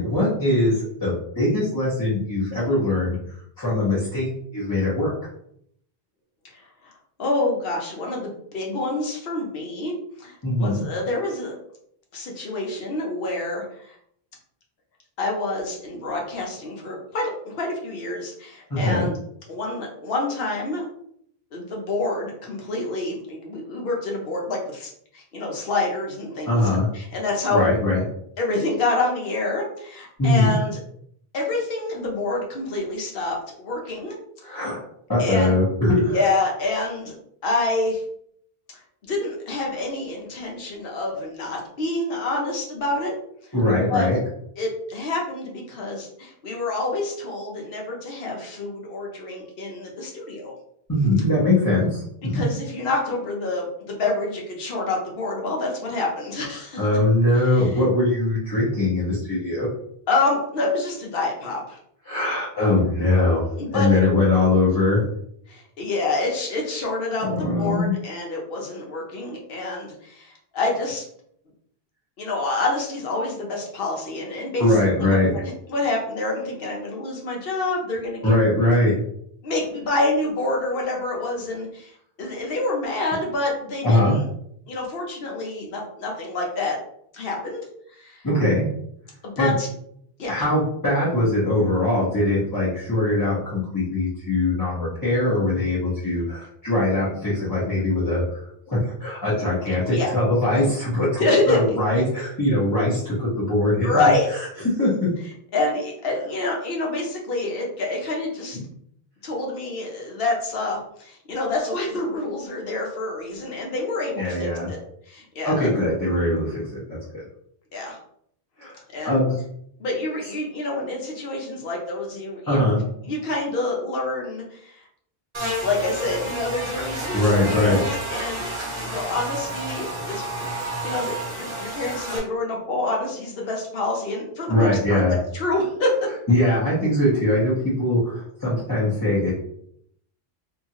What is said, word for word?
What is the biggest lesson you've ever learned from a mistake you've made at work? Oh gosh, one of the big ones for me was Mhm. uh, there was a situation where I was in broadcasting for quite a, quite a few years, Okay. and one one time the board completely we, we worked in a board like with s- you know sliders and things, and Uh-huh. and that's how Right, right. everything got on the air, Mhm. and everything the board completely stopped working, and Uh-oh. yeah, and I didn't have any intention of not being honest about it, Right, but right. it happened because we were always told never to have food or drink in the studio. Mhm. That makes sense. Mhm. Because if you knocked over the the beverage, it could short out the board. Well, that's what happened. Oh, no. What were you drinking in the studio? um, no, it was just a diet pop, Oh, no. And but then it it went all over? yeah, it sh- it shorted out the Oh. board and it wasn't working. And I just you know, honesty is always the best policy. And and Right, basically what right. what what happened there, I'm thinking I'm going to lose my job. They're going to get Right, right. make me buy a new board or whatever it was, and th- they were mad, but they Uh-huh. didn't. You know, fortunately, not, nothing like that happened. Okay. And But yeah, how bad was it overall? Did it, like, short it out completely to non-repair, or were they able to dry it out and fix it, like, maybe with a a gigantic yeah, tub of ice to put the the rice you know, rice to put the board in? right. And, y- and you know, you know, basically, it ki- it kind of just told me uh, that's uh, you know, that's why the rules are there for a reason, and they were able to Yeah, fix yeah. it. Okay, Yeah, good. They were able to fix it. That's good. yeah, and Um, but you re- you you know, in, in situations like those, you you uh-huh. you kind of learn. Like I said, you know, there's reasons for Right, right. things, and you know, honesty is, you know, the, your your parents say growing up, oh, honesty is the best policy, and for the Right, most part, yeah. that's true. Yeah, I think so too. I know people sometimes say it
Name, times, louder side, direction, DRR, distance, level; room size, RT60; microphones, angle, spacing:
voice 1, 0.0-3.2 3.6-5.1 10.4-10.8 18.7-19.1 26.5-26.9 27.5-28.0 30.2-30.5 34.4-34.8 35.1-36.2 43.5-44.2 50.9-52.3 56.8-59.7 62.0-63.4 63.7-65.0 67.3-67.9 74.6-75.3 78.2-78.9 83.8-84.2 88.2-88.7 89.4-89.5 90.3-98.4 98.7-103.9 104.8-105.1 114.2-114.7 115.4-117.2 118.6-118.7 119.0-119.4 122.5-122.8 127.1-127.8 134.5-135.2 136.3-139.3, left 2 dB, 20° left, -10 dB, 0.8 m, -21 dB
voice 2, 6.5-6.9 7.2-11.6 12.1-14.0 15.2-19.2 19.5-20.8 21.5-27.7 28.4-30.8 31.3-34.1 34.4-34.7 35.2-35.6 36.1-37.1 37.4-38.0 39.0-43.1 43.9-44.1 44.6-50.5 52.3-56.8 57.5-57.7 60.1-61.8 63.5-64.0 65.5-71.0 72.2-74.7 75.0-78.4 79.4-81.9 82.2-84.2 84.7-86.8 87.1-87.6 87.9-88.2 89.2-89.7 90.2-90.4 99.9-100.1 101.2-101.8 103.8-104.3 105.5-108.6 109.2-114.8 115.1-115.7 117.7-118.0 118.9-119.1 119.8-122.6 123.0-124.8 125.6-135.0 135.3-135.9, left 2 dB, 65° left, -1 dB, 1.0 m, -27 dB
Buzz, 125.3-132.2, right 1 dB, 30° right, 0.8 m, -30 dB
2.8 x 2.4 x 2.8 m, 0.68 s
omnidirectional pair, 1.0 m